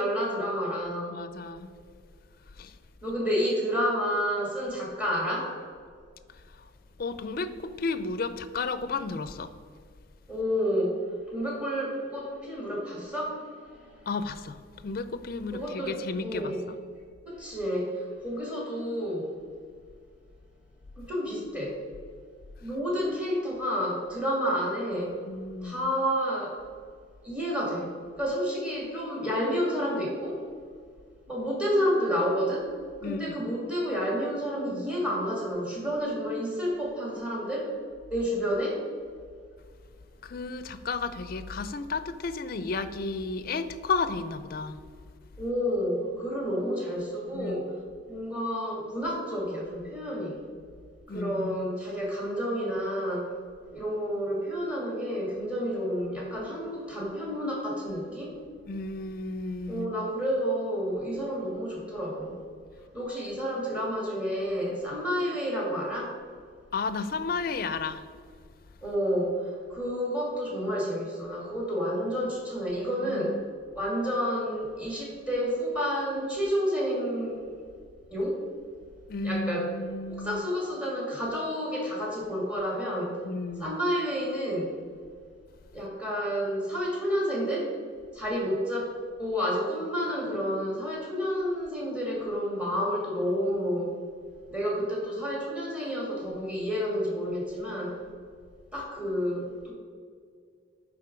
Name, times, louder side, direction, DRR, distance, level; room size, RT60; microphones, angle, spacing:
voice 1, 0.0-1.2 3.0-5.6 10.3-11.0 11.3-14.0 15.5-16.6 17.3-19.3 21.0-21.8 22.6-25.1 25.6-26.6 27.2-30.4 31.3-32.7 33.0-37.7 38.1-38.8 45.4-47.7 48.1-50.4 51.1-53.3 53.7-58.4 59.7-62.4 62.9-66.2 68.8-73.4 73.8-77.6 78.1-78.4 79.2-79.7 80.1-83.2 83.6-84.7 85.7-87.7 88.1-88.9 89.2-94.0 94.5-98.0 98.7-99.7, equal, 5° right, -3 dB, 1.9 m, -30 dB
voice 2, 1.1-1.7 2.6-2.8 6.3-6.7 7.0-9.5 14.1-16.5 25.3-25.8 33.0-33.5 40.2-44.8 47.3-47.7 51.1-51.7 58.7-60.1 66.7-68.1 73.0-73.4 79.1-80.4 83.2-83.8, left 4 dB, 50° left, 12 dB, 0.4 m, -33 dB
9.2 x 3.7 x 5.0 m, 2.1 s
head